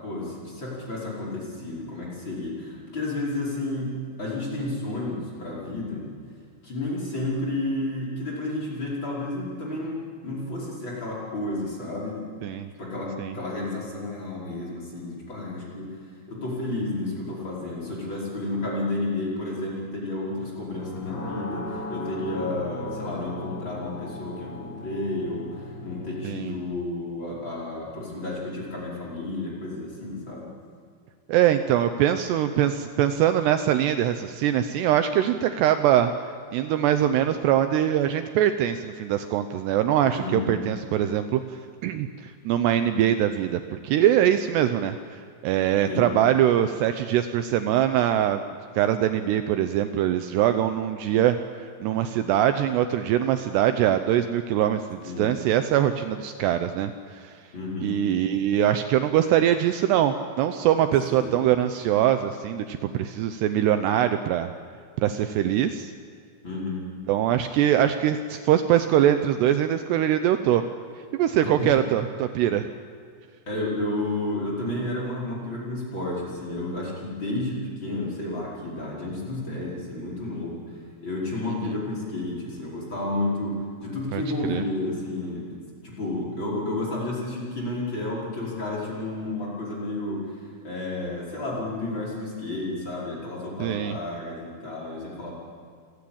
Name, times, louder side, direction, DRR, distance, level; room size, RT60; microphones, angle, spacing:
voice 1, 0.0-6.1 6.6-12.2 12.8-16.0 16.3-30.5 40.2-40.6 45.9-46.1 55.0-55.3 57.5-57.9 61.1-61.3 66.4-66.8 71.4-71.8 73.5-95.3, left 2 dB, 25° left, -3 dB, 5.3 m, -31 dB
voice 2, 12.4-12.7 13.2-13.4 26.2-26.6 31.3-36.1 36.5-48.4 48.8-57.3 57.8-64.5 65.0-65.9 67.1-70.6 71.1-72.7 81.6-81.8 84.1-84.2 84.5-84.6 93.6-94.0, right 11 dB, 80° right, 9 dB, 2.6 m, -23 dB
sound 1, 20.8-26.3, left 2 dB, 75° left, 7.9 m, -37 dB
27.5 x 16.0 x 8.7 m, 2.2 s
omnidirectional pair, 5.5 m